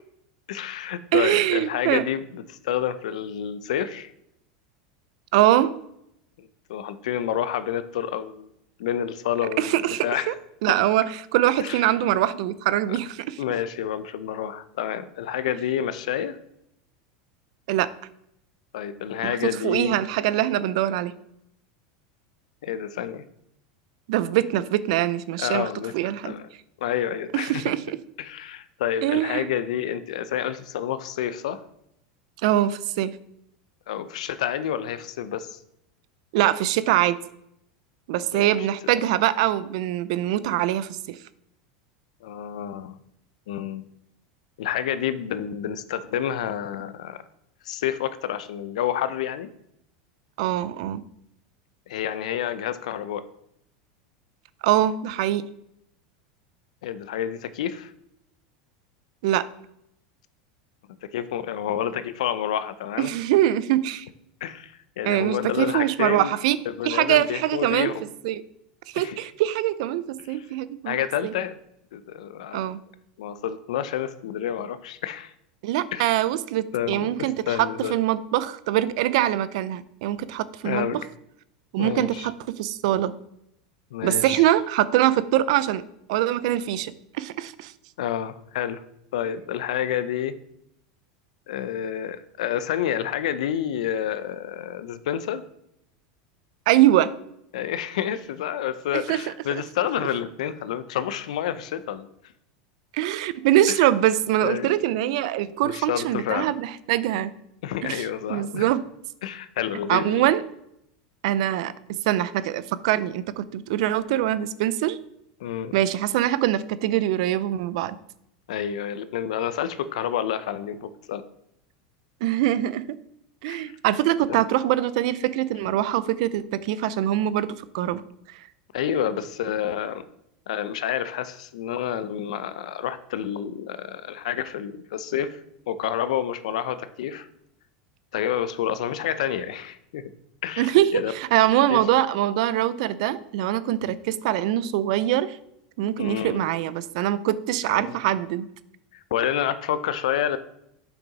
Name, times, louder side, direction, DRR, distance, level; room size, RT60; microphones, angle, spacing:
voice 1, 0.5-4.1 6.4-8.5 8.8-10.3 11.6-11.9 12.9-13.0 13.4-16.4 18.7-20.0 22.6-23.2 25.4-25.9 26.2-26.5 26.8-27.6 28.2-31.6 33.9-35.6 38.3-38.7 42.2-42.9 43.5-43.8 44.6-47.2 47.6-49.5 51.9-53.2 56.8-57.9 61.1-63.1 64.4-66.3 66.7-67.9 69.0-69.2 70.3-70.5 70.9-71.5 71.9-72.8 73.2-75.3 75.9-76.1 76.7-78.0 80.6-81.0 81.8-82.3 83.9-84.5 88.0-88.8 89.1-90.3 91.5-95.4 97.5-102.1 103.7-103.8 104.4-104.7 105.6-106.5 107.6-108.7 109.2-110.3 115.4-115.7 118.5-121.2 123.5-123.8 124.3-124.4 128.7-130.1 130.5-135.4 135.7-137.3 138.1-140.1 140.4-141.1 141.7-141.9 146.0-146.4 147.7-148.0 148.9-150.4, left 10 dB, 80° left, 13 dB, 0.6 m, -29 dB
voice 2, 1.1-2.1 5.3-5.7 9.6-10.3 10.6-13.4 17.7-17.9 19.2-19.4 19.6-21.1 24.1-26.3 27.3-27.8 29.0-29.4 32.4-33.1 36.3-37.2 38.1-41.2 50.4-51.0 54.6-55.4 59.2-59.5 63.0-64.1 65.0-66.6 66.8-67.9 68.2-68.4 68.9-71.0 71.2-71.3 72.5-72.8 75.6-81.0 81.7-83.1 84.0-85.8 86.1-87.7 96.7-97.1 98.9-99.2 102.9-107.3 107.8-108.0 108.3-108.8 109.9-110.4 111.2-111.7 112.1-115.0 115.7-118.0 122.2-123.0 123.4-128.0 140.6-145.4 145.8-148.5, right 13 dB, 70° right, 16 dB, 0.5 m, -23 dB
6.9 x 6.0 x 4.1 m, 0.78 s
supercardioid pair, 110°, 4 cm